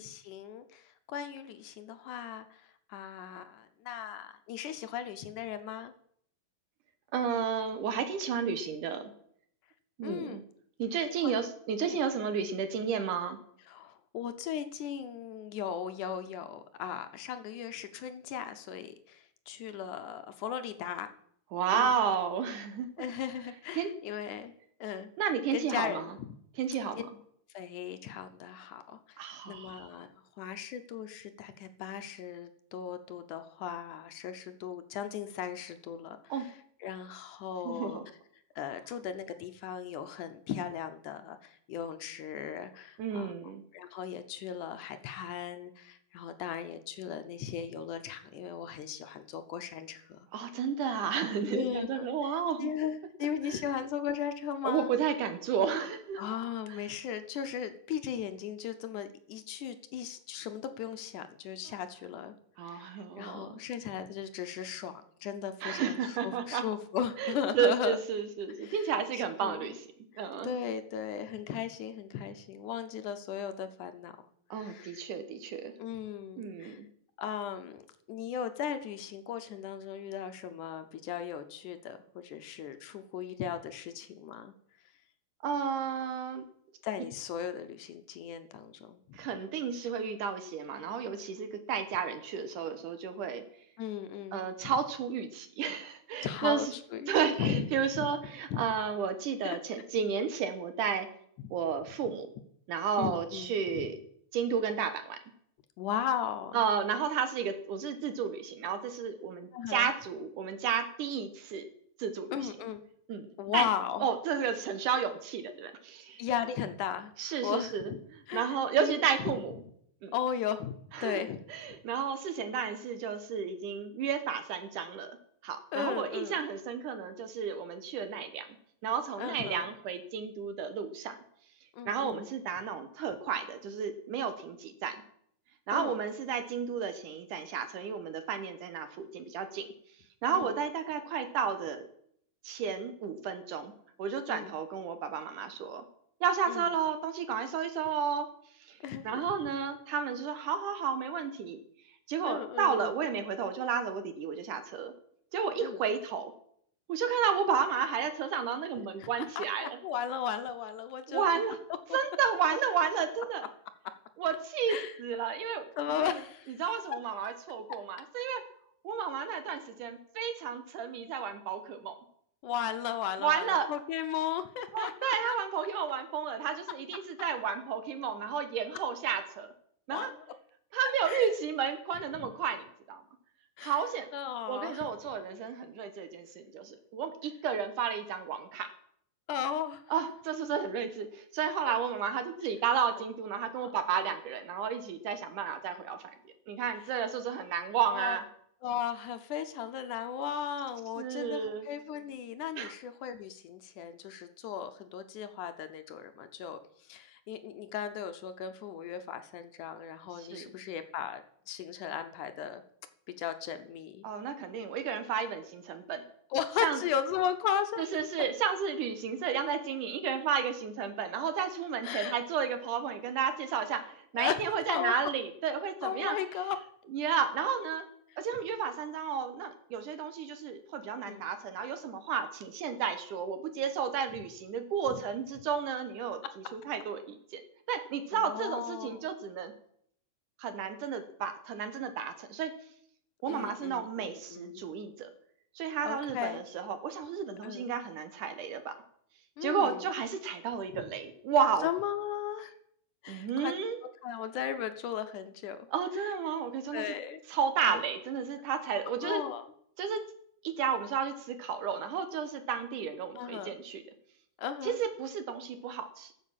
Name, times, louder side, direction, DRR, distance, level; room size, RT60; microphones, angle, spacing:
voice 1, 0.0-5.9 10.0-10.4 11.2-11.3 11.8-12.0 13.7-21.1 21.7-21.9 23.0-24.5 24.8-25.1 25.5-26.3 26.9-27.0 27.5-30.1 30.4-36.5 36.8-38.0 38.6-43.3 43.7-50.3 51.5-52.1 52.6-54.9 56.2-62.3 62.7-68.0 68.6-69.8 70.2-74.1 74.5-75.0 75.8-76.8 77.2-77.8 78.1-84.5 86.8-89.2 93.8-94.7 96.2-97.1 97.4-97.7 98.0-98.1 98.5-98.6 99.4-99.6 103.0-103.9 105.8-106.6 109.5-109.9 112.3-112.8 113.4-114.1 116.2-118.0 118.3-118.5 118.8-118.9 119.2-119.3 120.1-120.8 121.0-121.4 125.7-126.4 129.2-129.7 131.8-132.3 135.7-136.0 140.3-140.5 144.3-144.5 146.5-146.7 148.8-149.2 152.3-152.9 155.6-155.8 159.0-161.2 161.9-162.0 164.7-164.9 165.8-166.6 166.9-167.0 172.4-175.4 179.9-180.3 181.1-181.3 182.1-182.3 183.6-183.8 184.1-184.9 189.3-189.8 193.4-193.8 197.9-198.2 198.6-206.6 206.9-211.2 211.5-212.6 213.1-214.1 216.3-217.9 221.8-222.1 224.2-224.4 224.7-224.9 225.8-226.6 231.1-231.3 234.9-235.0 238.1-239.0 243.3-244.6 245.8-246.5 247.4-247.8 249.4-249.8 250.7-250.9 251.6-252.5 253.0-253.5 254.0-255.7 256.7-257.2 257.6-257.8 259.0-259.5 263.2-263.6 264.4-264.8, left 9 dB, 75° left, 9 dB, 2.1 m, -36 dB
voice 2, 7.1-9.1 10.0-10.4 10.8-13.4 21.5-22.9 23.8-23.9 25.2-26.1 26.6-27.0 29.2-29.9 36.3-36.5 37.6-38.0 43.0-43.6 50.3-52.7 53.5-53.6 54.6-56.2 62.6-63.6 65.6-66.6 67.2-69.8 70.2-70.5 74.5-75.7 76.4-76.9 85.4-86.4 89.1-93.4 94.3-96.6 97.1-101.1 101.5-102.3 102.7-104.0 104.3-105.2 106.5-111.7 112.0-112.3 113.1-113.3 113.5-113.7 114.0-116.2 117.2-117.9 118.3-119.5 120.0-120.1 120.9-121.2 121.5-125.1 125.4-128.5 128.8-131.2 131.9-135.0 135.7-139.7 140.2-141.8 142.5-143.7 144.0-145.8 146.2-148.3 148.7-148.8 149.1-151.6 152.1-154.9 155.3-156.3 156.9-159.8 161.1-161.6 161.9-163.5 164.2-165.7 166.0-166.1 166.5-168.4 168.8-172.0 173.2-173.7 174.7-179.5 179.9-180.1 180.7-183.0 183.6-184.1 184.5-188.7 189.9-196.0 196.5-198.2 201.0-201.7 202.6-202.7 210.2-210.5 214.0-216.0 216.6-216.8 217.8-226.2 226.9-227.9 228.2-236.2 236.5-237.4 237.7-239.5 240.4-242.5 243.2-245.1 245.6-248.7 249.4-251.7 253.1-253.8 255.7-256.8 257.3-259.2 259.8-260.0 260.4-263.8 264.6-266.1, right 7 dB, 75° right, 9 dB, 2.6 m, -32 dB
14.0 x 7.4 x 7.3 m, 0.67 s
omnidirectional pair, 3.8 m